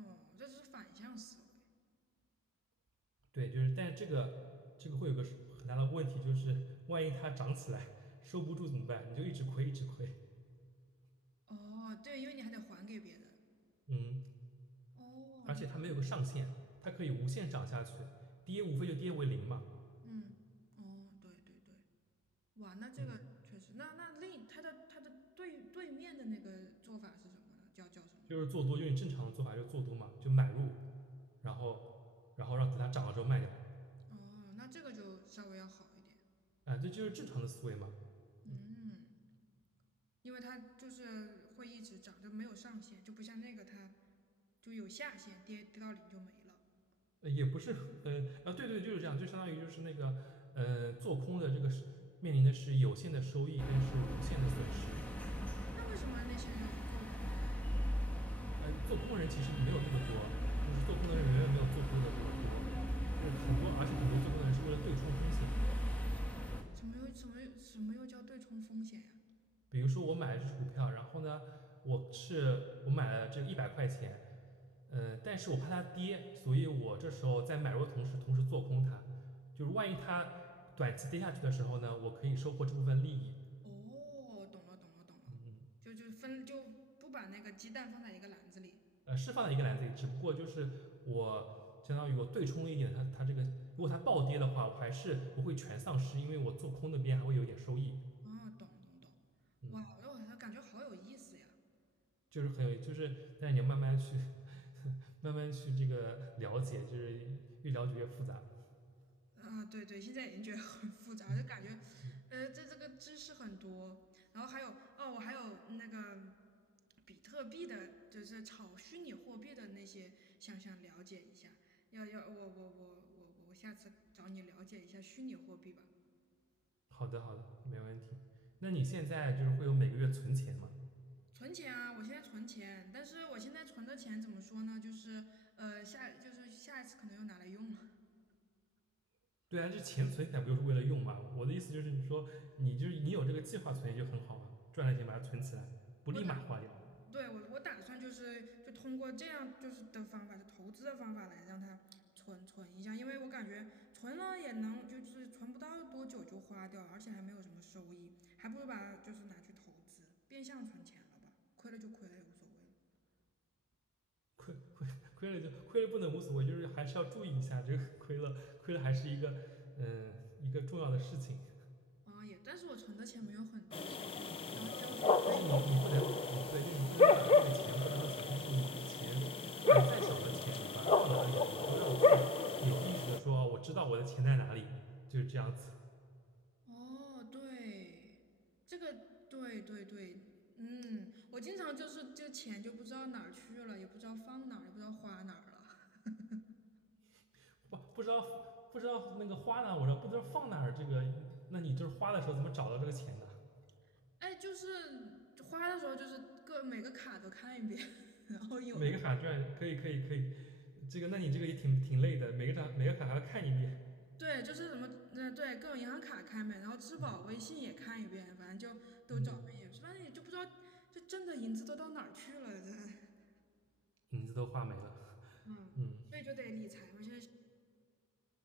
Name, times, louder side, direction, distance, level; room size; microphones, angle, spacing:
voice 1, 0.0-1.6 11.5-13.4 15.0-15.6 20.0-20.4 20.8-21.8 22.6-28.4 34.1-36.2 38.4-39.1 40.2-44.0 44.6-46.6 55.5-57.7 66.7-69.2 83.6-85.4 85.8-88.8 93.8-94.0 98.2-99.2 99.7-101.6 109.3-116.4 117.1-125.9 131.3-137.9 146.1-146.4 147.1-162.7 172.1-175.6 186.7-188.2 188.7-196.5 204.2-208.9 214.2-223.1 225.4-225.8 226.1-227.3, right 2 dB, 45° right, 1.4 m, -49 dB
voice 2, 3.3-4.4 4.8-10.2 13.9-14.3 15.5-18.1 18.5-19.7 23.0-23.1 28.3-30.8 31.4-31.8 32.4-33.6 36.7-37.9 38.5-38.7 47.2-51.9 52.2-55.0 58.6-60.4 60.6-62.7 63.1-65.6 69.7-74.3 74.9-79.1 79.6-80.4 80.8-83.3 85.3-85.6 89.1-91.5 91.8-98.0 99.6-99.8 102.3-108.5 111.3-111.5 112.0-112.2 126.9-128.2 128.6-130.8 139.5-145.7 146.1-146.7 164.4-171.5 174.5-174.6 175.2-184.7 185.1-185.7 197.1-203.4 208.7-213.8 219.1-219.4 224.1-225.5 225.8-226.0, right 2 dB, 60° right, 0.9 m, -38 dB
sound 1, 53.6-66.6, equal, 5° left, 1.8 m, -39 dB
sound 2, 173.7-183.2, left 3 dB, 25° left, 0.6 m, -32 dB
28.0 x 18.5 x 9.9 m
head